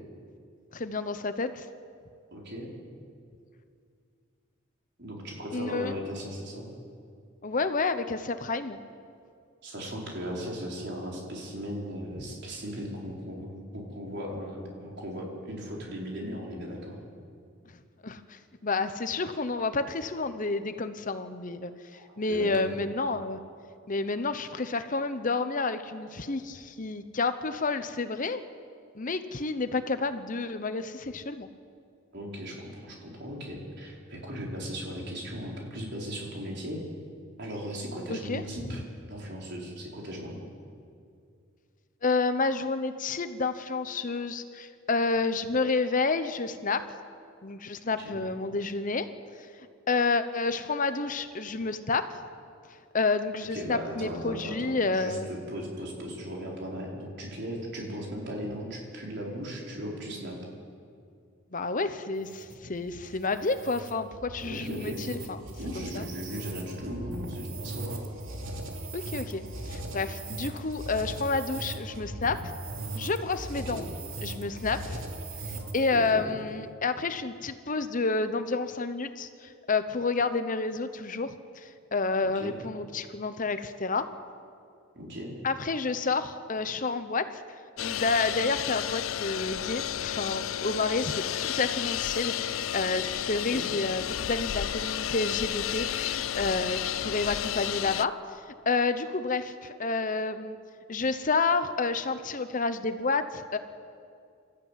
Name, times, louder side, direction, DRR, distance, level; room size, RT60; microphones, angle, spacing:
voice 1, 0.7-1.6 5.5-5.9 7.4-8.8 18.0-23.4 23.9-28.4 28.9-31.5 38.1-38.4 38.7-38.8 42.0-46.8 47.4-49.1 49.9-52.1 52.9-55.3 61.5-65.4 65.7-66.0 68.9-69.4 69.7-72.4 72.9-73.8 74.2-75.0 75.5-84.1 85.4-87.4 87.8-98.2 98.7-100.6 100.9-103.6, left 3 dB, 40° left, 10 dB, 0.9 m, -30 dB
voice 2, 2.3-2.7 5.0-6.7 9.6-17.0 21.9-22.7 32.1-36.8 37.4-40.3 48.0-48.2 53.5-55.2 55.5-60.4 64.4-65.1 65.6-68.0 73.6-73.9 75.9-76.3 82.2-82.6 84.9-85.3 93.5-93.6, equal, 55° right, -2 dB, 4.8 m, -37 dB
sound 1, 62.2-76.0, right 2 dB, 75° right, 2.9 m, -39 dB
sound 2, 87.8-98.1, left 10 dB, 80° left, 0.5 m, -32 dB
27.5 x 13.5 x 9.3 m, 2.3 s
head